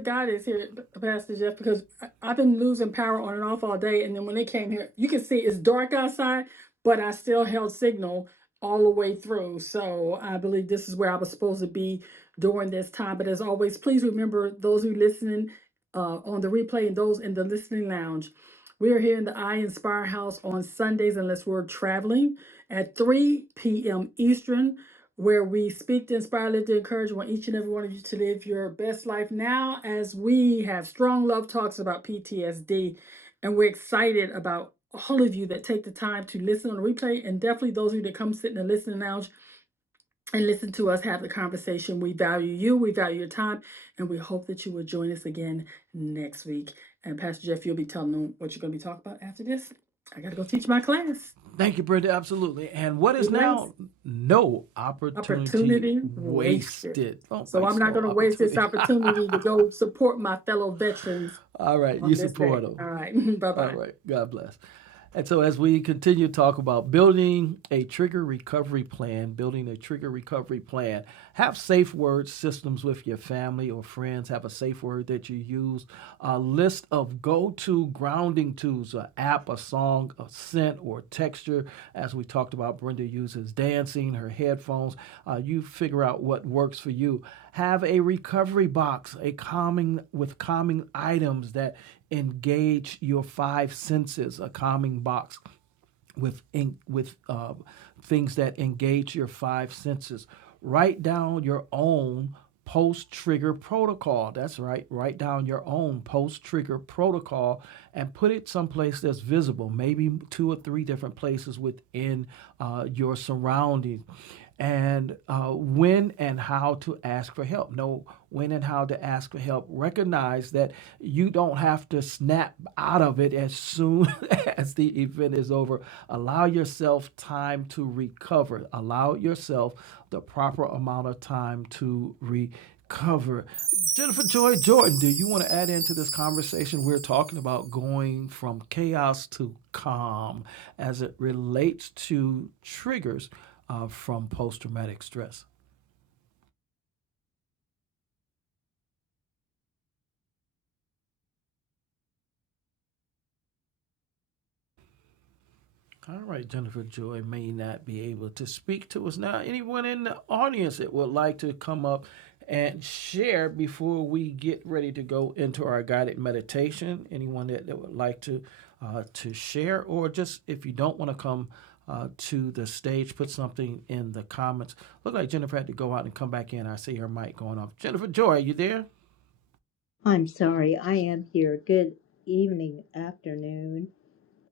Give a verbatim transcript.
God is here, Pastor Jeff, because I've been losing power on and off all day. And then when they came here, you can see it's dark outside, but I still held signal all the way through. So I believe this is where I was supposed to be during this time. But as always, please remember those who are listening uh, on the replay and those in the listening lounge. We are here in the I Inspire House on Sundays, unless we're traveling, at three p m Eastern, where we speak to inspire, live to encourage. We want each and every one of you to live your best life now, as we have strong love talks about P T S D. And we're excited about all of you that take the time to listen on the replay, and definitely those of you that come sit in the listening lounge and listen to us have the conversation. We value you, we value your time, and we hope that you will join us again next week. And Pastor Jeff, you'll be telling them what you're going to be talking about after this. I got to go teach my class. Thank you, Brenda. Absolutely. And what is now no opportunity, opportunity wasted. wasted. Oh, so I'm not going to waste this opportunity to go support my fellow veterans. All right. You support them. All right. Bye-bye. All right. God bless. And so as we continue to talk about building a trigger recovery plan, building a trigger recovery plan, have safe word systems with your family or friends. Have a safe word that you use. A list of go-to grounding tools, an app, a song, a scent, or texture. As we talked about, Brenda uses dancing, her headphones. Uh, you figure out what works for you. Have a recovery box, a calming with calming items that engage your five senses, a calming box with with uh, things that engage your five senses. Write down your own post-trigger protocol. That's right. Write down your own post-trigger protocol and put it someplace that's visible, maybe two or three different places within uh, your surroundings. And uh, when and how to ask for help. Know when and how to ask for help. Recognize that you don't have to snap out of it as soon as the event is over. Allow yourself time to recover. Allow yourself the proper amount of time to recover. Jennifer Joy Jordan, do you want to add into this conversation? We're talking about going from chaos to calm as it relates to triggers Uh, from post-traumatic stress. All right, Jennifer Joy may not be able to speak to us now. Anyone in the audience that would like to come up and share before we get ready to go into our guided meditation? Anyone that, that would like to uh, to share, or just if you don't want to come Uh, to the stage, put something in the comments. Look like Jennifer had to go out and come back in. I see her mic going off. Jennifer Joy, are you there? I'm sorry, I am here. Good evening, afternoon.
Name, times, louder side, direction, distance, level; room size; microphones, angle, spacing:
voice 1, 0.0-8.2 8.6-15.6 15.9-34.7 34.9-39.6 40.3-49.7 50.1-51.3 53.2-53.6 55.1-56.9 57.5-61.3 62.0-63.8, right 2 dB, 10° right, 0.5 m, -26 dB
voice 2, 51.6-53.7 54.0-55.8 56.1-58.1 58.4-58.5 58.8-59.2 60.9-61.2 61.6-62.8 63.6-95.4 96.2-100.2 100.6-102.3 102.7-145.4 156.1-178.9, right 11 dB, 75° right, 0.5 m, -27 dB
Chime, 133.5-137.5, right 7 dB, 55° right, 1.1 m, -29 dB
voice 3, 180.0-181.9 182.3-183.9, left 9 dB, 45° left, 0.4 m, -26 dB
3.2 x 2.7 x 2.3 m
cardioid pair, 90°, 30 cm